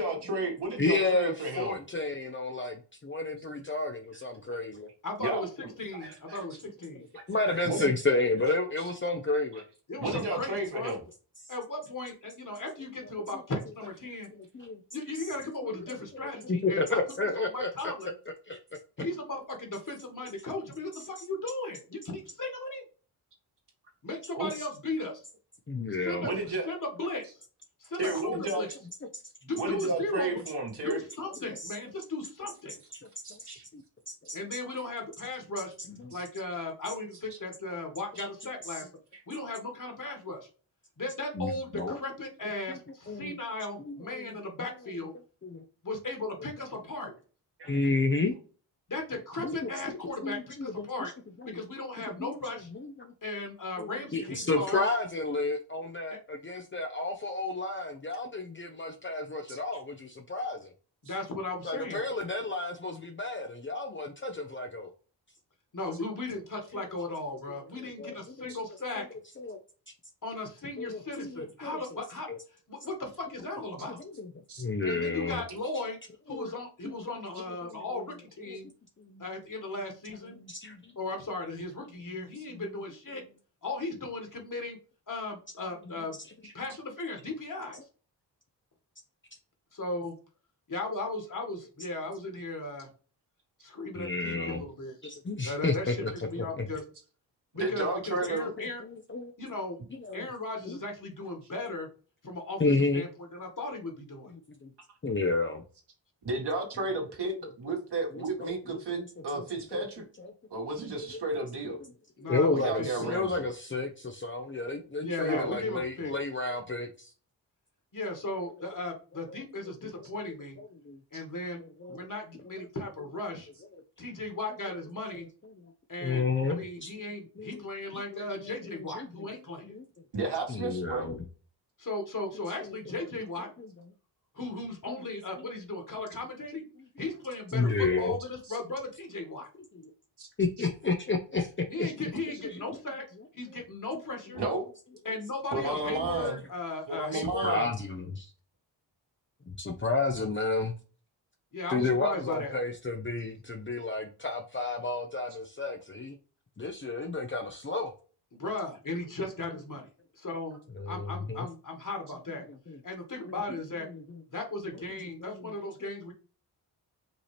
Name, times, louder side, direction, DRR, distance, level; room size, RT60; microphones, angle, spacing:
voice 1, 0.0-1.8 5.2-5.7 6.0-6.4 7.2-7.9 9.5-9.6 10.0-11.0 24.3-24.5 26.2-26.7 28.0-28.6 29.6-31.0 33.2-33.6 34.3-34.4 47.6-47.7 59.5-59.6 68.5-68.6 74.5-74.6 97.5-98.5 106.2-109.0 109.2-110.0 110.5-111.8 112.5-113.4 115.3-115.5 121.1-121.2 130.1-131.1 138.5-138.6 140.2-140.3 144.3-144.7 145.5-146.4 146.9-147.7, right 2 dB, 60° right, 0 dB, 2.0 m, -33 dB
voice 2, 0.8-4.9 6.9-9.6 14.3-14.8 15.9-17.7 18.5-18.6 25.7-26.3 31.5-31.6 32.9-33.4 33.7-34.4 35.9-36.1 38.2-38.3 41.3-42.0 42.7-42.8 43.1-43.3 43.8-44.4 45.4-45.6 47.7-48.3 49.4-51.1 51.4-51.6 52.1-53.1 53.8-60.7 61.6-64.9 67.3-68.5 69.0-69.1 69.4-69.6 70.8-71.8 72.3-72.4 74.0-74.3 74.6-75.4 76.3-76.5 76.8-77.0 77.5-78.0 78.5-78.7 79.0-79.3 80.3-81.0 82.2-82.3 82.5-82.7 93.9-94.6 95.0-96.7 98.8-99.3 99.9-100.3 100.7-100.8 102.6-103.1 104.2-104.7 105.0-105.6 107.3-107.4 107.7-107.8 108.1-109.1 109.3-109.4 109.7-109.8 110.2-110.3 111.0-111.1 111.7-111.8 112.2-117.1 119.3-119.9 120.6-121.0 121.6-122.0 122.6-122.7 123.7-123.8 125.6-125.7 126.0-126.9 127.4-127.7 127.9-129.3 129.6-129.8 130.5-131.2 132.3-133.0 133.6-133.7 134.9-135.6 137.5-138.2 139.7-139.9 140.4-141.9 142.7-142.8 145.8-146.0 147.1-148.3 149.5-150.7 151.7-156.2 156.6-157.9 160.7-161.5 162.3-162.8 163.2-164.2 164.7-164.8 165.2-165.7, left 3 dB, 25° left, 4 dB, 0.7 m, -32 dB
voice 3, 5.0-5.5 5.8-7.0 9.9-10.9 11.5-14.3 14.9-17.0 17.4-18.1 19.0-22.8 24.0-25.2 26.0-26.3 26.7-27.2 27.8-28.7 29.4-30.4 30.8-32.8 34.3-35.7 36.1-38.9 39.3-40.5 41.0-45.1 45.8-47.1 48.9-51.1 51.5-52.7 53.2-54.8 61.0-62.0 65.7-69.1 70.2-72.3 72.7-74.0 74.8-76.0 76.3-78.7 79.2-80.4 81.0-83.2 83.6-84.8 85.1-86.2 86.5-87.8 89.7-90.1 90.7-92.9 93.6-94.9 95.4-96.0 96.3-96.8 97.5-98.8 99.4-99.8 100.1-101.9 102.2-104.3 112.2-113.2 115.0-116.1 117.9-120.6 121.1-121.6 121.9-123.5 124.0-125.3 125.9-129.7 131.8-133.5 134.3-136.7 137.0-137.7 138.0-139.5 141.7-143.0 143.3-144.4 145.1-147.6 151.5-152.5 158.3-159.9 160.2-160.6 160.9-162.4 162.8-163.9 164.3-166.1, left 2 dB, 45° left, 3 dB, 1.9 m, -36 dB
5.2 x 2.8 x 3.3 m, 0.37 s
cardioid pair, 50°, 44 cm